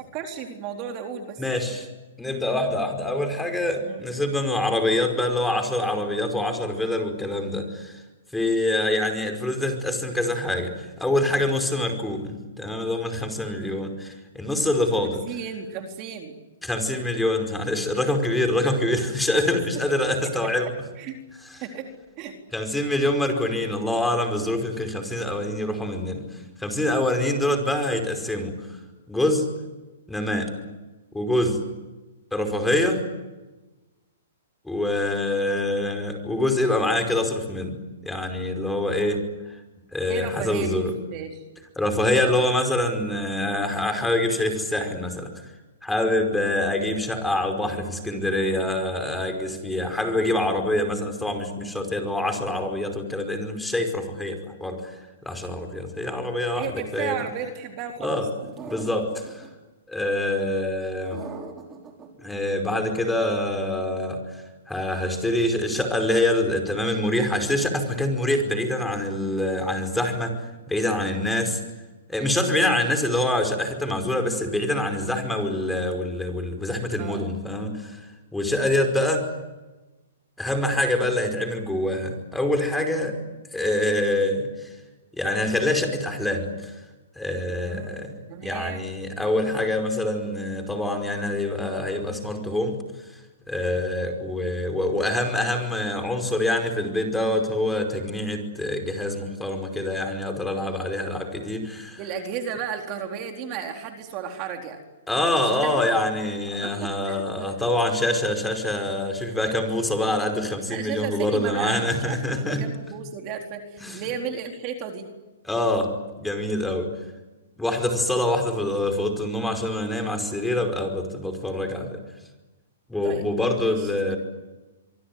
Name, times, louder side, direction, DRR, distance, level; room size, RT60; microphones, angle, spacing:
voice 1, 0.1-1.4 3.8-4.0 13.5-13.7 15.0-16.4 19.5-19.6 20.6-20.7 21.0-21.2 21.6-21.9 22.2-22.3 40.1-41.4 47.6-47.9 56.5-58.6 77.0-77.4 87.5-88.9 102.0-104.8 105.4-105.8 106.5-107.5 110.7-115.1 123.0-123.3 123.8-124.2, right 7 dB, 35° right, 4 dB, 4.2 m, -34 dB
voice 2, 1.4-1.9 2.2-8.0 8.3-15.2 16.6-20.7 21.5-21.6 22.5-26.3 26.6-28.8 29.1-29.4 30.1-30.5 31.1-31.6 32.3-33.1 34.6-39.2 39.5-39.6 39.9-40.9 41.8-45.5 45.8-54.9 55.2-57.2 58.0-58.3 58.7-59.5 59.9-61.2 62.2-70.4 70.7-71.6 72.1-78.0 78.3-79.3 80.4-83.2 83.5-84.7 85.1-86.7 87.1-88.1 88.4-92.8 93.5-102.0 105.1-112.7 113.8-114.0 115.4-115.9 116.2-116.9 117.6-122.0 122.9-124.2, left 1 dB, 5° left, 5 dB, 5.1 m, -25 dB
sound 1, 58.6-59.5 61.1-62.1, right 5 dB, 20° right, 5.4 m, -39 dB
26.0 x 23.0 x 9.6 m, 1.1 s
hypercardioid pair, 145°, 0 cm